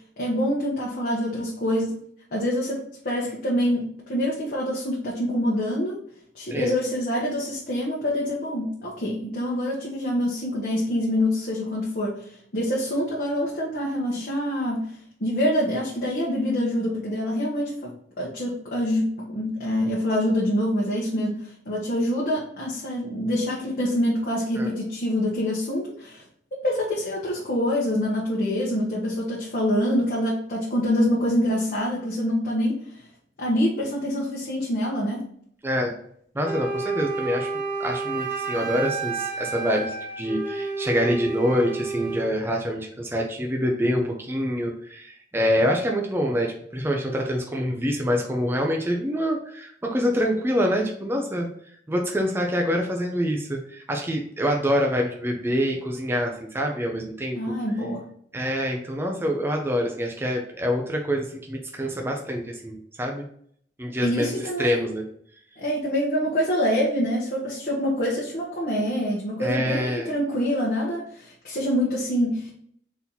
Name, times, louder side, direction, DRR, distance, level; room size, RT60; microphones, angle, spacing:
voice 1, 0.0-1.9 2.3-6.0 6.3-26.2 26.6-33.0 33.4-35.2 57.3-58.1 64.0-64.9 65.6-72.5, equal, 55° left, -4 dB, 0.9 m, -26 dB
voice 2, 35.6-35.9 36.3-37.5 37.8-51.5 51.9-57.5 58.3-63.2 63.8-65.0 69.4-70.1, equal, 15° right, 1 dB, 0.5 m, -26 dB
Wind instrument woodwind instrument, 36.4-42.3, right 4 dB, 50° right, 0.9 m, -30 dB
4.0 x 2.8 x 3.9 m, 0.63 s
head